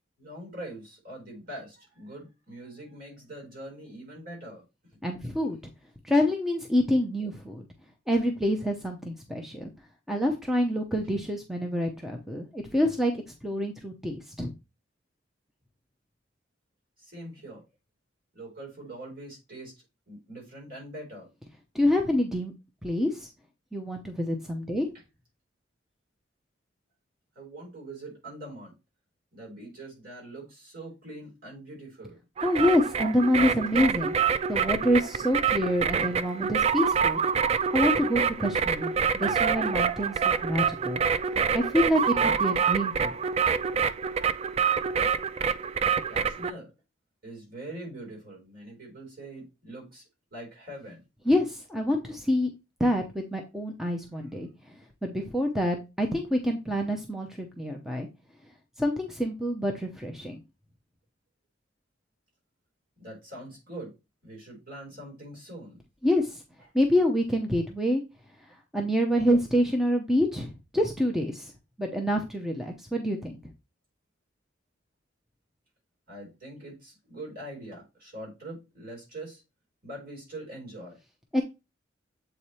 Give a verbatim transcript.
Long drives are the best. Good music makes the journey even better. And food. Traveling means eating new food. Every place has something special. I love trying local dishes whenever I travel. It feels like exploring through taste. Same here. Local food always tastes different and better. Do you have any dream place you want to visit someday? I want to visit Andaman. The beaches there look so clean and beautiful. Oh, yes, Andaman is amazing. The water is so clear and the environment is peaceful. I want to go to Kashmir. The snow and mountains look magical. I feel like it would be a dream trip. Kashmir is very beautiful. Many people say it looks like heaven. Yes, I want to see that with my own eyes one day. But before that, I think we can plan a small trip nearby. Something simple but refreshing. That sounds good. We should plan something soon. Yes, maybe a weekend getaway, a nearby hill station or a beach. Just two days, but enough to relax. What do you think? I think it's good idea. Short trip, less stress, but we still enjoy.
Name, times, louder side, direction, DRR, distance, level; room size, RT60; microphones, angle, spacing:
voice 1, 0.2-4.6 5.4-5.5 17.0-17.7 18.3-19.7 20.1-21.3 24.9-25.0 27.3-28.7 29.3-32.2 46.1-46.7 47.2-51.0 63.0-63.9 64.2-65.8 66.6-66.7 76.1-79.4 79.8-81.0, right 1 dB, 50° right, -1 dB, 4.2 m, -43 dB
voice 2, 5.0-5.6 6.0-7.7 8.1-9.7 10.1-13.1 13.4-14.5 21.7-22.5 22.8-23.3 23.7-24.9 32.4-34.1 34.5-37.2 37.7-41.0 41.5-43.1 51.3-52.5 52.8-54.5 55.0-58.1 58.8-60.4 66.0-66.4 66.7-68.0 68.7-71.5 71.8-73.4 81.3-81.4, left 1 dB, ahead, 2 dB, 0.7 m, -27 dB
sound 1, 32.4-46.5, right 6 dB, 30° right, 0.3 m, -26 dB
7.8 x 3.2 x 4.2 m, 0.26 s
head